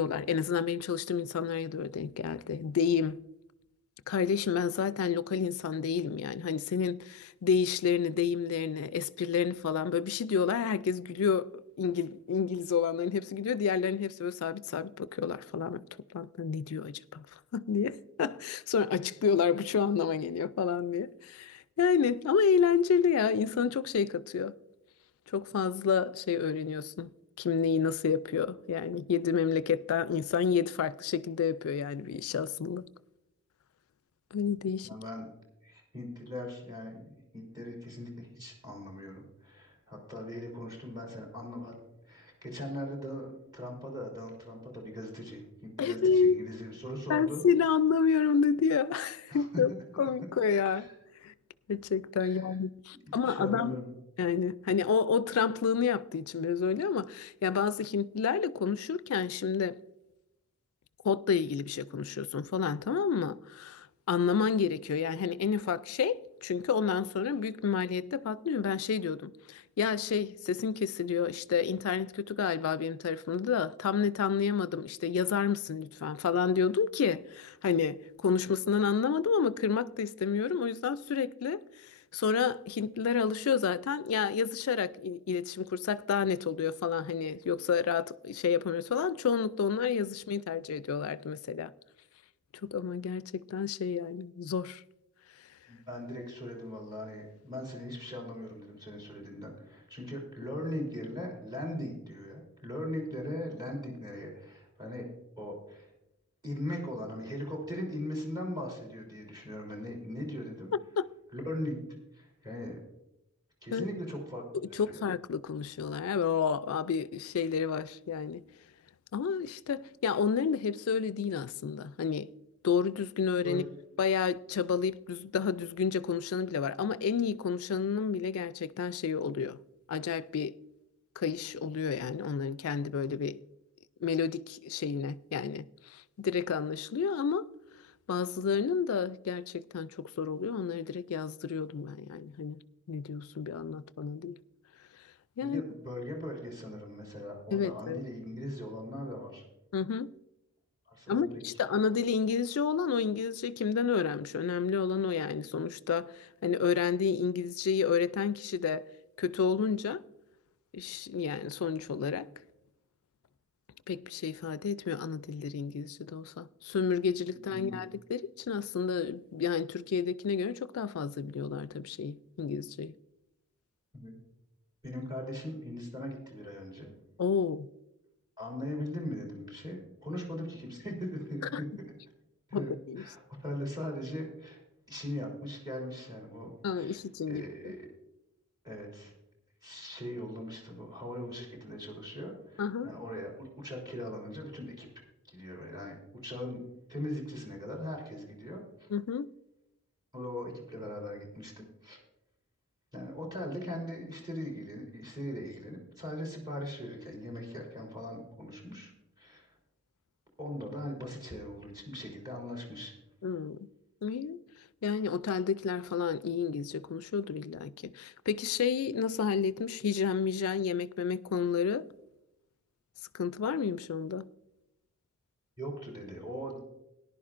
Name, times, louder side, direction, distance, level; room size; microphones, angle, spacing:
voice 1, 0.0-3.2 4.1-11.5 11.8-15.8 16.1-17.3 17.5-24.5 25.3-27.1 27.4-32.8 34.3-34.9 45.8-46.4 47.1-49.7 50.0-50.9 51.2-51.3 51.7-53.8 54.2-59.8 61.0-81.6 82.1-91.7 92.6-94.8 111.0-111.1 113.7-113.9 114.7-118.4 119.1-122.3 122.6-123.6 124.0-129.6 129.9-130.5 131.2-133.4 134.0-135.7 135.9-137.4 138.1-142.6 142.9-144.4 145.4-145.6 147.5-148.0 149.7-150.1 151.1-158.8 159.2-160.0 160.7-162.3 163.9-172.9 177.2-177.7 181.5-181.6 182.5-183.0 186.6-187.7 192.6-192.9 198.9-199.3 213.2-213.6 214.0-214.4 214.8-221.8 223.1-224.2, left 6 dB, 75° left, 0.4 m, -30 dB
voice 2, 34.8-35.2 35.6-41.7 42.0-47.4 49.3-49.6 50.6-50.9 52.2-52.5 52.9-53.9 95.7-105.1 105.4-105.9 106.4-110.7 111.3-112.8 113.6-114.4 114.7-115.0 123.4-123.6 145.4-149.4 150.9-151.3 167.3-167.8 173.9-174.2 174.8-176.9 178.4-181.6 182.5-184.6 184.9-187.9 188.6-189.1 189.6-194.9 195.3-196.6 196.9-198.9 200.1-202.0 202.9-209.5 210.4-212.9 225.6-226.6, left 1 dB, 20° right, 3.2 m, -40 dB
18.0 x 11.0 x 2.5 m
head